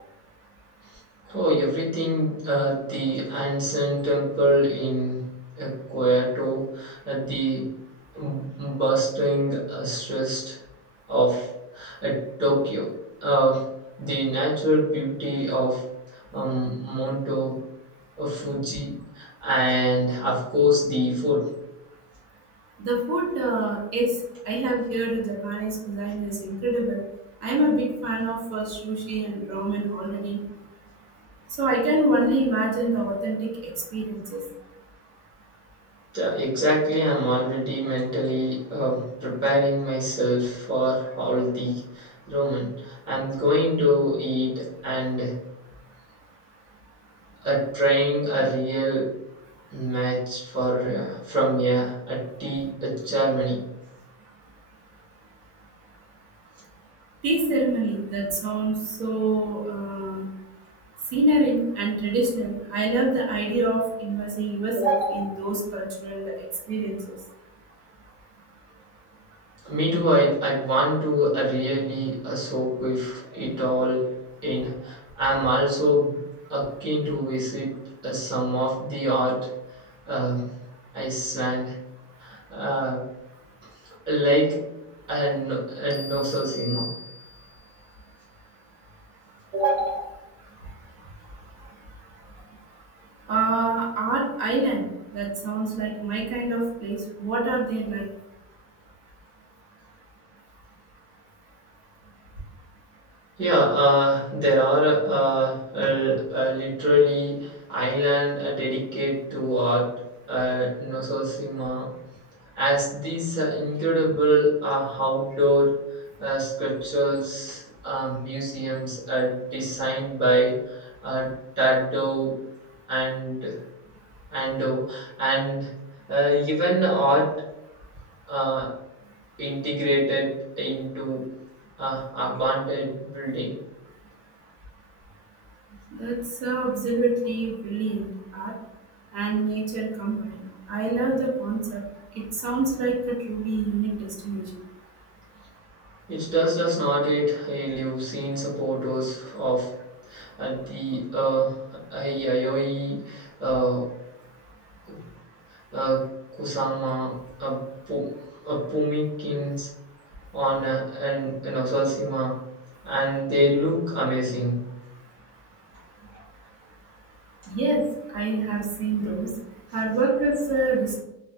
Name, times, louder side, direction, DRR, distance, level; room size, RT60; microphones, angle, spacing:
voice 1, 1.3-5.2 5.6-7.7 8.1-10.6 11.1-12.9 13.2-13.6 14.0-17.6 18.2-21.4 36.1-45.3 47.4-49.1 49.7-53.6 69.6-74.1 74.4-76.2 76.5-77.7 78.0-79.5 80.1-80.5 80.9-81.7 82.2-83.0 84.1-84.6 85.1-86.9 103.4-109.9 110.3-111.9 112.5-121.3 121.6-122.3 122.9-123.6 124.3-125.7 126.1-127.3 128.3-128.7 129.4-131.2 131.8-133.6 146.1-149.7 150.1-153.9 154.9-155.0 155.5-156.0 156.4-157.1 157.4-157.6 157.9-158.1 158.4-159.7 160.3-162.4 162.8-164.6 169.0-169.1, right 1 dB, 10° right, -9 dB, 0.6 m, -25 dB
voice 2, 22.8-24.1 24.5-27.0 27.4-30.4 31.6-33.3 33.9-34.4 57.2-60.3 61.1-66.3 66.7-67.0 89.5-90.0 93.3-94.8 95.1-98.1 136.0-138.5 139.1-140.4 140.7-141.8 142.4-144.4 167.5-167.8 168.1-169.3 169.7-171.0, right 2 dB, 70° right, -2 dB, 1.0 m, -25 dB
sound 1, 85.9-87.7, left 3 dB, 50° left, 0.4 m, -38 dB
2.3 x 2.1 x 2.7 m, 0.91 s
cardioid pair, 175°, 47 cm